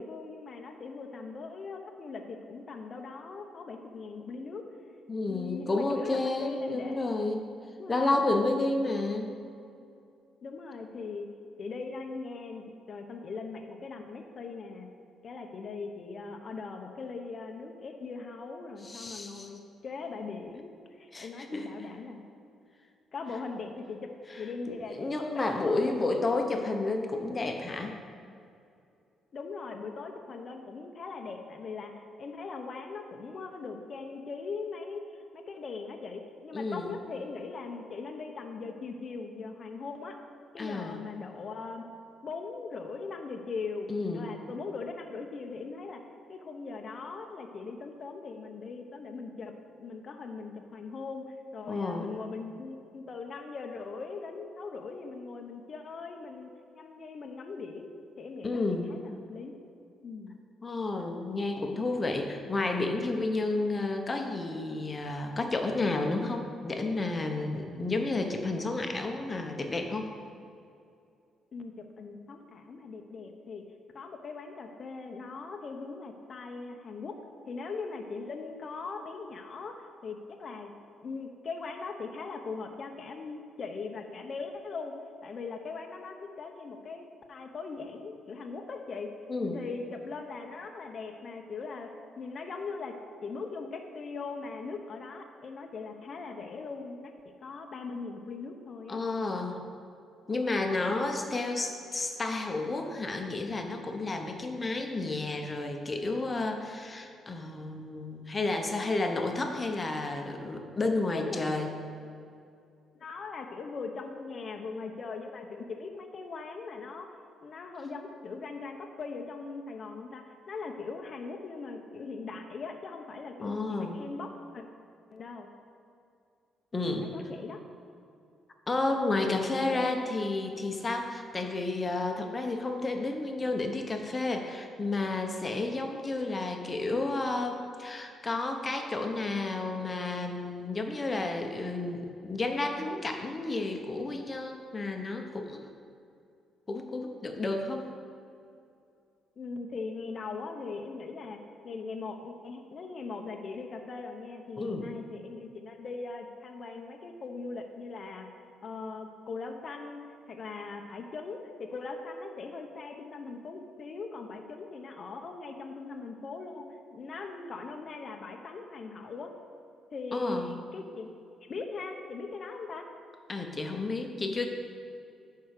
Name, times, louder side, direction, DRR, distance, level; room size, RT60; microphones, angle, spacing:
voice 1, 0.0-4.6 5.3-7.0 7.8-8.2 10.4-11.3 11.6-14.9 15.2-22.2 23.1-24.1 24.4-25.1 25.3-26.0 29.3-40.2 40.5-41.8 42.2-46.0 46.3-57.9 58.2-58.6 58.9-59.6 60.0-60.3 71.5-73.6 73.9-77.2 77.5-80.7 81.0-84.9 85.2-89.1 89.4-91.9 92.2-97.1 97.4-99.0 111.1-111.5 112.9-124.7 125.1-125.5 126.9-127.6 129.1-130.1 149.4-151.4 151.6-158.3 158.6-160.0 160.3-169.3 169.9-171.1 171.4-172.9, left 4 dB, 50° left, 4 dB, 0.8 m, -40 dB
voice 2, 5.1-7.4 7.9-9.3 18.8-19.5 21.1-21.7 24.9-28.0 36.5-36.9 40.6-41.0 43.9-44.3 51.7-52.1 58.4-58.9 60.6-70.1 89.3-89.6 98.9-99.6 100.3-111.7 123.4-124.0 126.7-127.1 128.7-145.6 146.7-147.9 154.6-154.9 170.1-170.5 173.3-174.5, left 2 dB, 30° left, 4 dB, 1.0 m, -31 dB
9.4 x 4.7 x 6.6 m, 2.4 s
cardioid pair, 90°, 0 cm